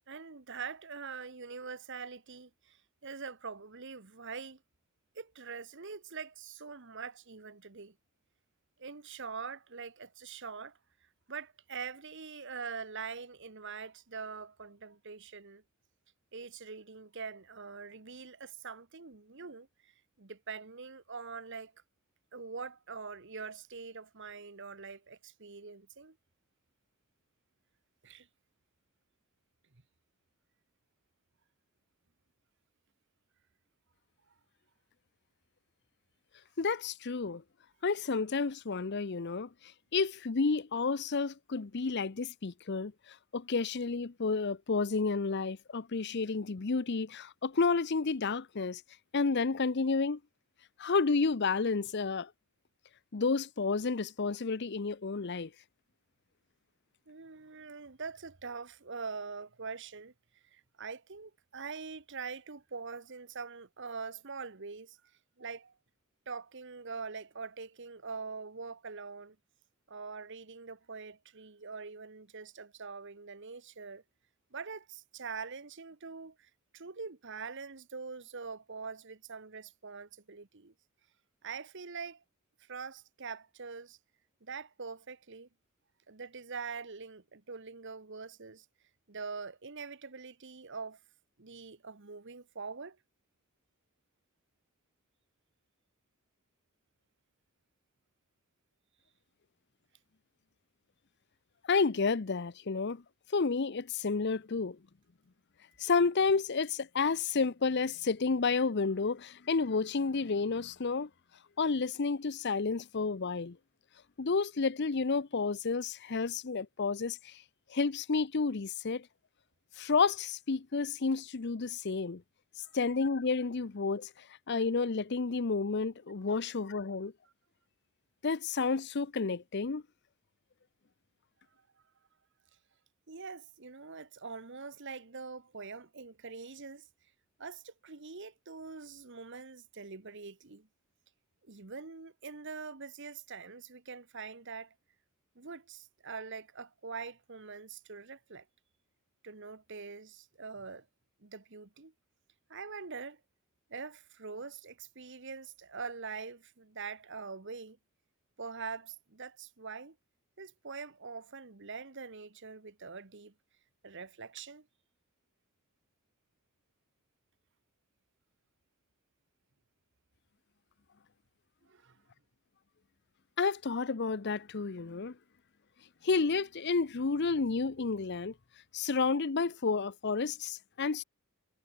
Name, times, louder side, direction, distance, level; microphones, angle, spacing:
voice 1, 0.1-4.6 5.1-7.9 8.8-10.8 11.3-15.6 16.3-19.9 20.2-21.7 22.3-26.2 28.0-28.3 57.1-60.1 60.5-65.0 65.4-65.7 66.3-69.4 69.9-74.0 74.5-80.7 81.4-82.2 82.7-84.0 84.4-85.5 86.1-88.6 89.1-91.0 91.4-93.0 122.7-122.8 133.1-136.9 137.4-140.7 141.5-144.7 145.3-148.4 149.2-150.9 151.2-151.9 152.5-153.2 153.7-157.8 158.4-160.0 160.4-163.3 163.8-164.7 171.7-172.0, right 5 dB, 55° right, 1.2 m, -44 dB
voice 2, 36.6-37.4 37.8-39.5 39.9-42.9 43.3-48.8 49.1-50.2 50.8-52.3 53.1-55.5 101.7-103.0 103.3-104.8 105.8-111.1 111.6-113.6 114.2-117.3 117.7-119.1 119.8-122.2 122.7-124.1 124.5-127.1 128.2-129.8 173.4-175.1 176.0-178.3 178.7-181.0, left 4 dB, 50° left, 0.7 m, -30 dB
head